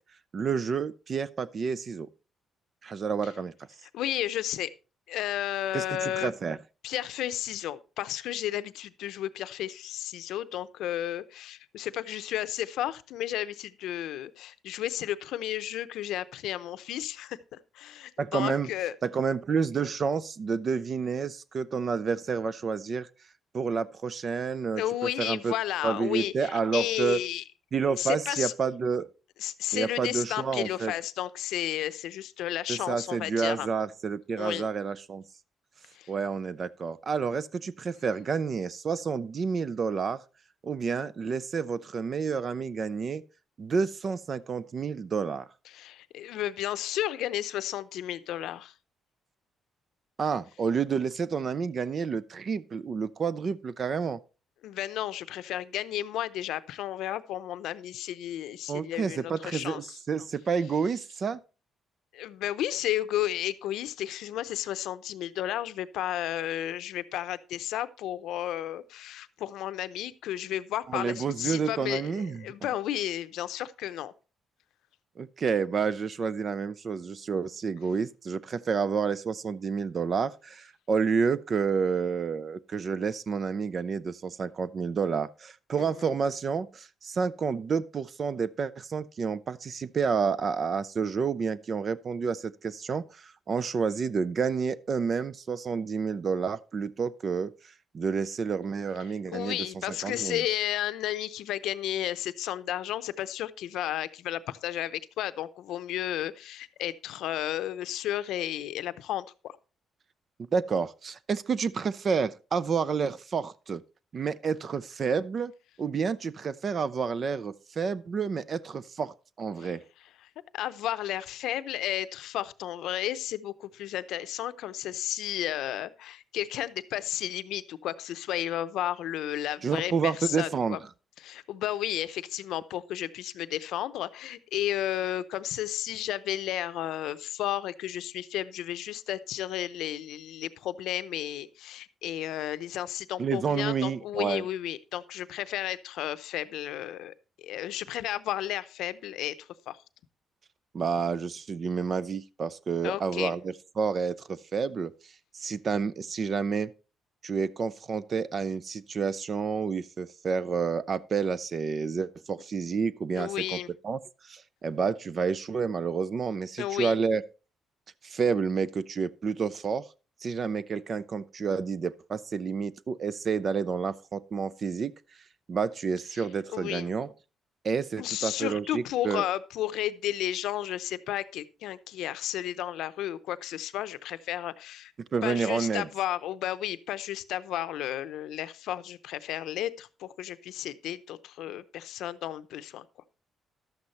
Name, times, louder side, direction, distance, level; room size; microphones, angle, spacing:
voice 1, 0.3-2.1 2.8-3.5 5.7-6.6 18.2-18.7 19.0-23.1 23.5-24.8 25.2-25.5 25.8-27.2 27.7-29.1 29.7-30.9 32.7-35.2 36.1-40.2 40.6-43.2 43.6-45.5 50.2-54.2 58.7-61.4 70.9-72.4 75.2-99.6 99.9-100.4 110.5-113.8 114.1-115.5 115.8-119.8 129.6-130.8 143.2-144.4 150.7-156.7 157.2-163.6 163.8-167.2 168.0-169.9 170.2-174.9 175.5-177.1 177.6-179.2 185.1-185.9, right 5 dB, 50° right, 0.5 m, -29 dB
voice 2, 3.9-4.7 5.1-6.3 6.8-18.9 24.8-27.4 28.0-28.5 29.4-33.7 34.4-34.7 35.9-36.1 45.7-48.7 54.6-60.0 62.1-74.1 85.8-86.1 99.1-109.6 119.6-119.8 120.5-130.8 131.2-149.8 152.8-153.3 163.2-163.7 166.6-166.9 176.1-176.3 176.5-176.9 178.0-184.9 185.2-192.9, left 12 dB, 85° left, 0.6 m, -33 dB
12.0 x 7.9 x 4.1 m
cardioid pair, 90°, 0 cm